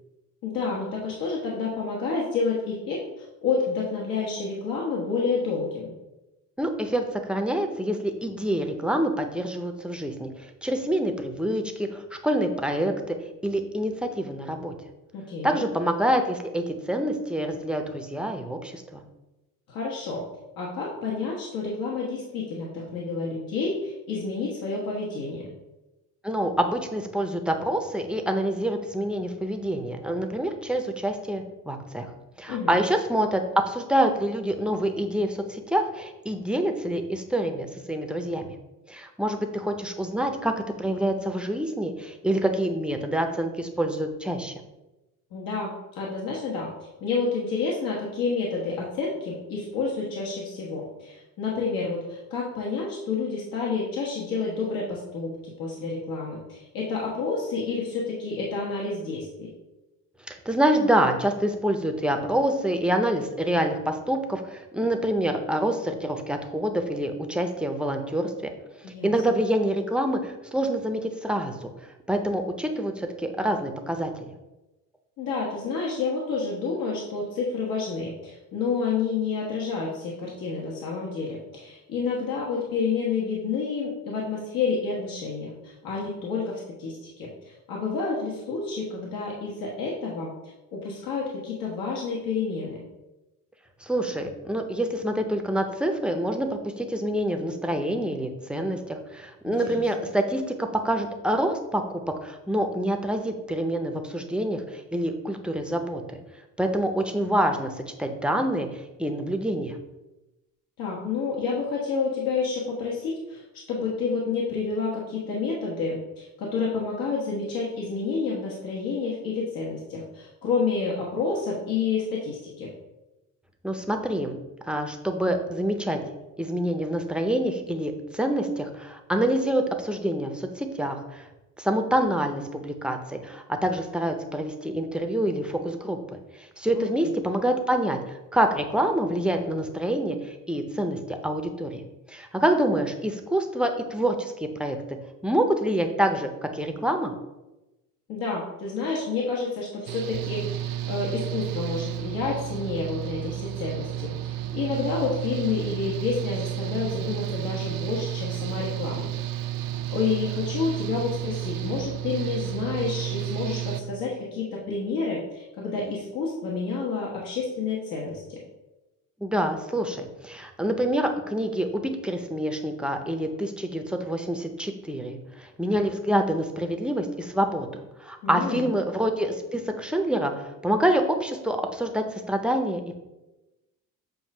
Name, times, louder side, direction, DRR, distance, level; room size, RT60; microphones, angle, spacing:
voice 1, 0.4-5.9 15.1-15.6 19.7-20.2 20.6-25.4 32.5-32.7 45.3-46.7 47.0-55.3 55.6-59.5 68.8-69.4 75.2-90.3 90.7-92.8 99.4-99.8 110.8-113.4 113.7-122.7 136.7-136.8 148.1-159.1 159.9-168.4 178.2-178.7, left 4 dB, 90° left, -4 dB, 1.3 m, -29 dB
voice 2, 6.6-10.3 10.6-13.2 13.4-14.7 15.4-19.0 26.2-32.1 32.4-38.5 38.9-40.5 40.8-44.5 60.3-68.5 68.8-71.7 72.1-74.3 93.8-101.8 102.2-106.2 106.6-108.7 109.0-109.8 123.6-124.3 124.7-126.0 126.4-131.3 131.6-138.0 138.3-141.8 142.1-144.8 145.2-147.1 169.2-183.0, right 1 dB, 5° right, 4 dB, 0.5 m, -26 dB
Engine / Mechanical fan, 149.9-163.8, right 12 dB, 85° right, 0.5 m, -32 dB
7.5 x 2.6 x 5.3 m, 1.0 s
cardioid pair, 155°, 34 cm